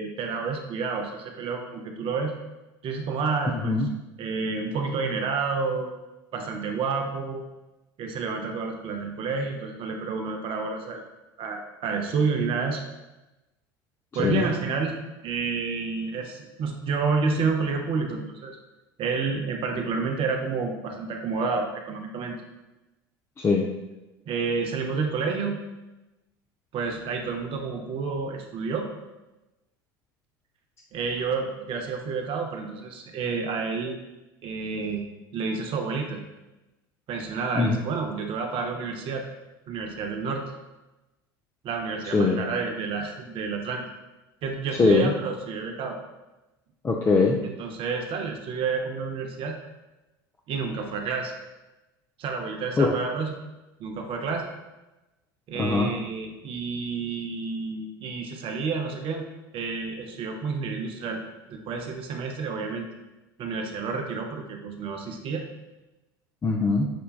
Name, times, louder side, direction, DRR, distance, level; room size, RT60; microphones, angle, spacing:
voice 1, 0.0-2.4 2.8-3.7 4.2-5.9 6.3-7.4 8.0-11.0 11.4-12.8 14.1-15.0 15.2-18.6 19.0-22.3 24.3-25.6 26.7-28.9 30.9-34.0 34.4-35.1 35.3-36.2 37.1-39.2 39.7-40.5 41.6-43.8 44.4-46.0 47.4-49.6 50.5-51.3 52.2-53.4 53.8-54.5 55.5-59.2 59.5-61.2 61.5-62.9 63.4-65.4, right 4 dB, 50° right, 3 dB, 0.6 m, -29 dB
voice 2, 3.5-3.9 14.2-14.5 23.4-23.7 37.5-37.8 42.1-42.4 44.7-45.1 46.8-47.4 52.8-52.9 55.6-55.9 66.4-66.9, left 4 dB, 20° left, 0 dB, 0.4 m, -22 dB
5.9 x 2.2 x 2.3 m, 1.0 s
hypercardioid pair, 75°, 12 cm